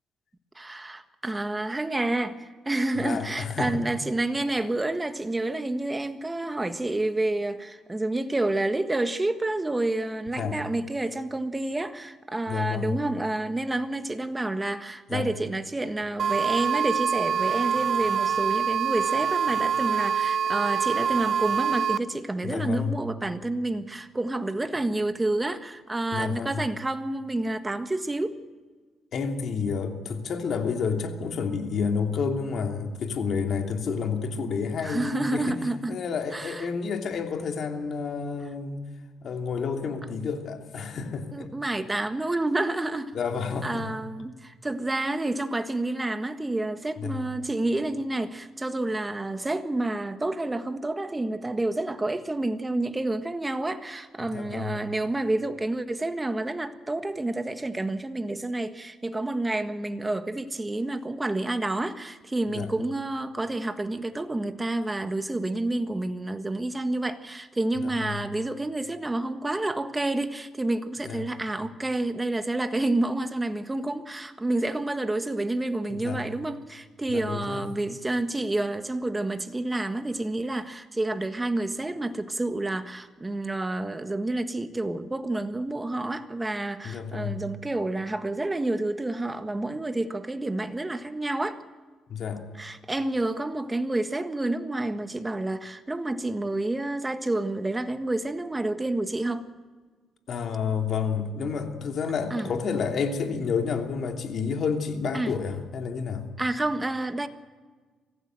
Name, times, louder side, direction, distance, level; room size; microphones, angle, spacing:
voice 1, 0.5-28.4 34.8-36.0 36.3-36.7 41.3-43.1 43.6-91.6 92.6-99.5 102.3-102.5 105.1-105.3 106.4-107.3, right 2 dB, 15° right, 1.6 m, -29 dB
voice 2, 2.9-3.8 10.4-10.6 12.5-13.0 15.1-15.3 22.4-23.0 26.1-26.6 29.1-35.5 35.9-38.8 39.2-41.5 43.1-43.9 47.0-47.2 54.2-54.8 62.5-62.7 67.8-68.2 71.0-71.3 75.9-76.2 77.1-77.7 86.8-87.4 92.1-92.5 100.3-106.3, left 5 dB, 60° left, 2.9 m, -30 dB
sound 1, 16.2-22.0, right 7 dB, 55° right, 0.6 m, -25 dB
24.5 x 16.0 x 7.7 m
cardioid pair, 90°, 0 cm